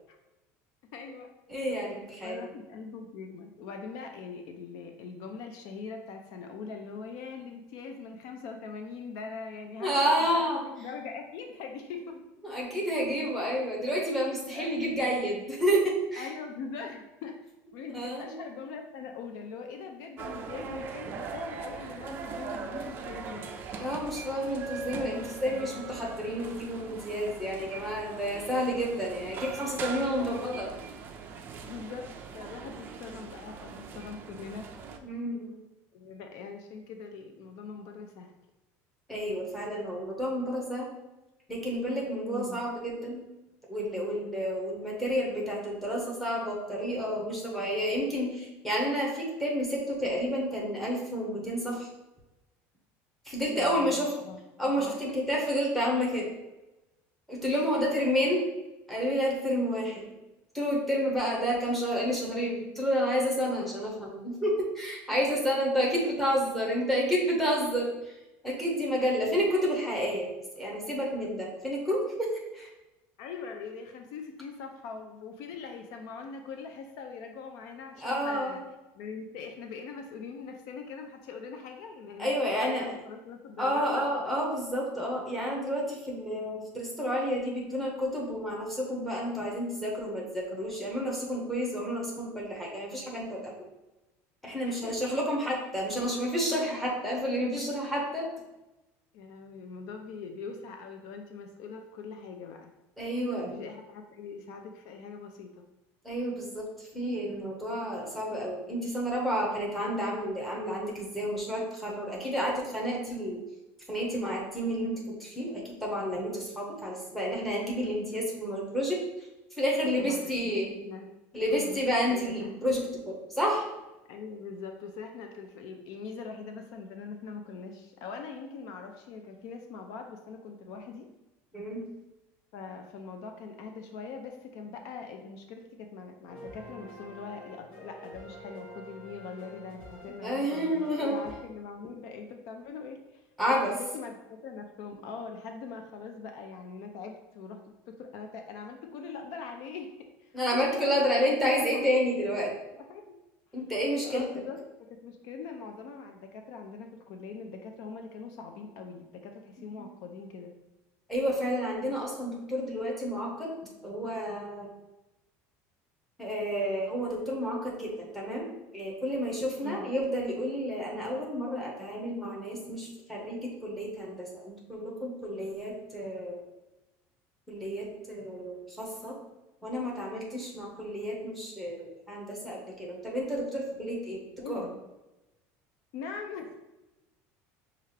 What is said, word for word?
أيوه. إيه يعني بتحاول؟ الواحد قلبه بيجمد. وبعدين بقى يعني ال- الجملة الشهيرة بتاعت سنة أولى اللي هو يا الامتياز من خمسة وتمانين ده، أنا يعني هعمل إيه عشان آه، أجيب درجة؟ أكيد هجيبه. أكيد هجيبه. أيوه دلوقتي بقى مستحيل نجيب جيد. أيوه بالظبط. بجد دي آه. أشهر جملة في سنة أولى، اللي هو إيه ده بجد امتياز من الجملة الجملة الشهيرة. اه مش فاهمة انتوا ازاي انتوا ازاي مش متحضرين وتجيبوا امتياز يعني يا جماعة، ده سهل جدا يعني اجيب خمسة وتمانين وانا مظبطة. بالظبط، فالواحد اتصدم بقى، اتصدم كلنا. مم. لا يعني عشان كده الموضوع من بره سهل. ايوه فعلا هو الموضوع من بره سهل، لكن بالك من جوه مم. صعب جدا. وال وال والماتيريال بتاعت الدراسة صعبة بطريقة مش طبيعية يمكن. يعني أنا في كتاب مسكته تقريبا كان ألف ومئتين صفحة. فضلت أول ما شفت اه أول ما شفت الكتاب فضلت عاملة كده. قلت لهم هو ده ترمين؟ قالوا لي لا ده ترم واحد. قلت له الترم بقى ده كام شهر؟ قال لي شهرين. قلت له انا عايزه سنه عشان افهم. عايزه سنه، انت اكيد بتهزر، انت اكيد بتهزر. اكيد دي مجله، فين الكتب الحقيقيه؟ بس يعني سيبك من ده، فين الكتب؟ ايوه يعني خمسين ستين صفحة، وفين اللي هيسمعوا لنا كل حصة ويراجعوا معانا عشان اه. ما بنت... احنا بقينا مسؤولين من نفسنا كده، محدش يقول لنا حاجة، يعني ايوه نذاكر يعني كويس وخلاص ناخد اه درجاتنا. اه اه بالظبط. اه يعني انا دلوقتي في ال- في الدراسات العليا دي بيدونا الكتب، ومع نفسكم بقى انتوا عايزين تذاكروا ما تذاكروش، اعملوا نفسكم كويس واعملوا نفسكم كل حاجه، يعني مفيش حاجه انتوا هتاخدوها. احنا مش هنشرح لكم حتى، مش هنشرح، مفيش شرح حتى، عارفه اللي مفيش شرح حتى. يعني الموضوع بي... بيوسع قوي لو انت مسؤولة في كل حاجة بقى، ايوه. مفيش اي حد حتى يساعدك في اي حاجة بسيطة. ايوه بالظبط، في الموضوع صعب قوي. انتي سنه رابعه كانت عند عامل عامله عندك ازاي ومشروع التخرج؟ اكيد قعدتي اتخانقتي اتخانقتي مع التيم اللي انت كنت فيه، اكيد طبعا لميتي اصحابك على اساس بقى ان احنا هنجيب الامتياز في البروجكت. في الاخر اه يعني لبستي احنا لبستي بقى انت البروجكت كله صح؟ ايوه بالظبط، بس احنا الف- الميزه الوحيده بس عندنا ان احنا ما كناش، او انا يمكن ما اعرفش، كان في ناس مع بعض بس انا كنت لوحدي. مم. ف- فالموضوع كان اهدى شويه، بس كان بقى مشكلتي كانت مع مع الدكاتره نفسهم، اللي هو يا- لا ده مش حلو، خدي دي غيري ده، هاتي لنا ده نغيره، طب انا عارفه اللي معمول ده انتوا بتعملوا ايه. فمشكلتي عبس. مع الدكاتره نفسهم، اه لحد ما خلاص بقى يعني انا تعبت ورحت للدكتور، انا تع... انا عملت كل اللي اقدر عليه. انا عملت كل اللي اقدر عليه، انت عايز ايه تاني دلوقتي؟ انت ايه اه بالظبط، مشكلتك؟ فكانت مشكلتنا معظمها مع الدكاترة عندنا في الكلية، ان الدكاترة هما اللي كانوا صعبين قوي، الدكاترة تحسيهم معقدين كده. ايوه فعلا عندنا اصلا دكتور دلوقتي معقد. هو آه، هو دكتور معقد جدا تمام. آه، كل ما يشوفنا امم يفضل يقول انا اول مره اتعامل مع ناس مش خريجه كليه هندسه، انتوا كلكم كليات آه، كليات آه، خاصه، وانا ما اتعاملتش مع كليات مش آه، هندسه قبل كده. طب انت دكتور في كليه ايه؟ تجاره. نعم.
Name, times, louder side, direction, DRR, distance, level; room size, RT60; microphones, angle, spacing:
voice 1, 0.9-1.3 2.2-10.0 10.3-12.1 13.4-13.5 14.5-14.9 16.2-17.3 17.7-23.5 24.9-25.8 30.2-30.5 31.6-34.7 35.9-38.3 42.3-42.6 53.4-54.4 54.7-55.0 57.5-57.8 65.1-65.4 65.7-66.1 69.0-69.1 73.2-78.6 79.0-84.0 94.6-94.9 95.3-95.4 99.1-102.7 103.4-105.6 120.0-120.3 120.6-121.1 121.5-122.5 124.1-131.1 132.5-143.2 143.6-147.6 147.9-149.9 150.2-151.9 152.7-153.1 154.0-154.6 155.0-160.5 169.6-169.9 184.4-184.8 185.9-186.6, left 5 dB, 60° left, 5 dB, 0.4 m, -42 dB
voice 2, 1.5-2.5 9.8-10.6 12.4-16.3 17.9-18.4 23.8-30.7 35.0-35.6 39.1-40.9 41.5-43.2 43.7-51.9 53.2-54.1 54.6-56.3 57.3-58.5 58.9-60.1 60.5-68.1 68.4-70.3 70.6-72.7 78.0-78.6 82.2-82.9 83.6-93.6 94.4-98.3 103.0-103.5 106.0-113.4 113.9-119.0 119.6-120.7 121.3-123.6 131.5-131.8 140.2-141.2 143.4-143.7 150.3-152.5 153.5-154.3 159.8-159.9 161.1-163.5 163.8-164.7 166.2-168.5 168.7-176.5 177.5-179.2 179.6-184.6, equal, ahead, -3 dB, 0.9 m, -30 dB
sound 1, 20.2-35.0, right 5 dB, 30° right, 0.3 m, -41 dB
sound 2, 136.3-142.2, equal, 20° left, 1.5 m, -48 dB
5.5 x 2.4 x 3.2 m, 1.0 s
cardioid pair, 160°, 7 cm